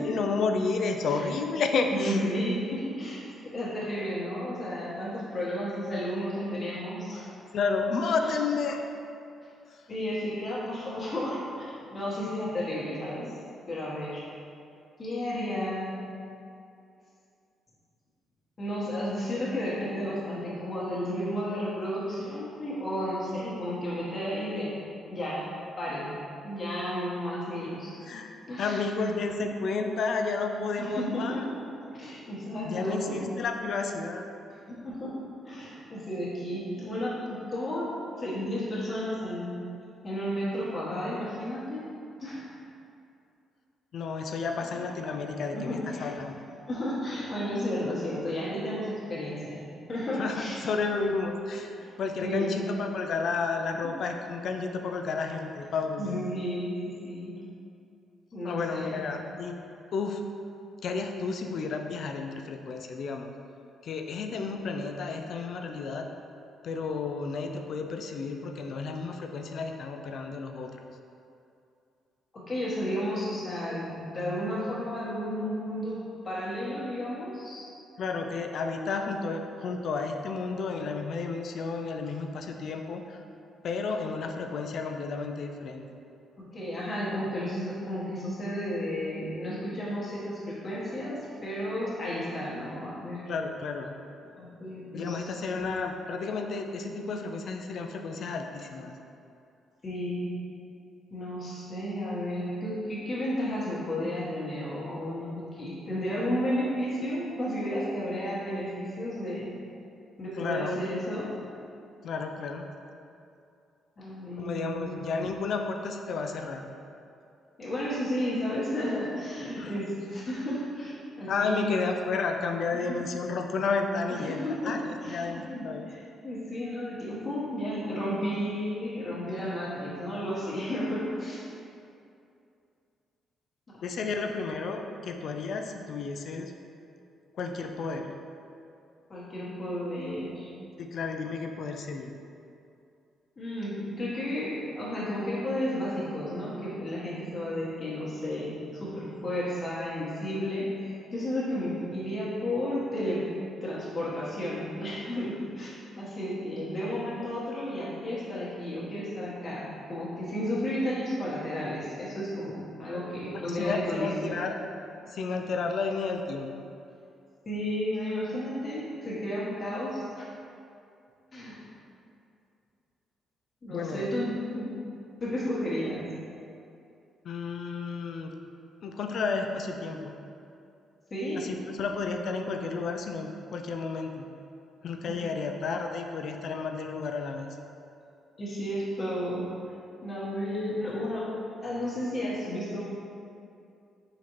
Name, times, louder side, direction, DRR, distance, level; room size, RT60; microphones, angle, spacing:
voice 1, 0.0-2.2 7.5-8.8 28.1-31.4 32.6-34.3 43.9-46.3 50.2-56.1 58.4-59.6 59.9-60.2 60.8-63.3 63.8-66.1 66.6-70.7 78.0-83.2 83.6-85.8 93.3-93.9 94.9-98.9 110.4-110.8 112.0-112.6 114.4-116.7 119.6-119.7 121.3-125.9 133.8-136.5 137.3-138.1 140.8-142.1 163.4-164.5 165.1-166.5 173.7-174.1 177.2-178.3 178.8-180.1 181.4-184.3 184.8-187.5, left 4 dB, 65° left, 4 dB, 0.3 m, -32 dB
voice 2, 1.8-7.3 8.2-8.3 9.9-11.7 11.9-13.3 13.7-14.2 15.0-15.9 18.6-25.5 25.8-26.2 26.4-28.1 28.5-28.8 30.8-31.5 31.9-33.2 34.7-35.2 35.4-39.6 40.0-41.8 42.2-42.4 45.5-46.1 46.7-49.6 49.9-50.6 52.2-52.6 53.8-53.9 56.0-56.8 57.0-57.3 58.3-59.2 72.3-76.0 76.2-77.6 86.4-93.2 94.4-95.4 99.8-100.3 101.1-109.5 110.2-111.5 114.0-115.0 117.6-120.9 121.2-121.7 122.7-123.0 124.1-124.8 125.0-131.4 133.9-134.2 139.1-140.5 143.4-153.2 153.6-164.4 167.4-170.2 171.3-171.6 173.6-174.8 175.2-176.1 181.1-181.4 185.0-185.4 188.4-189.5 190.0-191.3 191.6-192.8, equal, 30° left, -9 dB, 1.2 m, -33 dB
4.2 x 3.8 x 3.0 m, 2.6 s
cardioid pair, 90°, 0 cm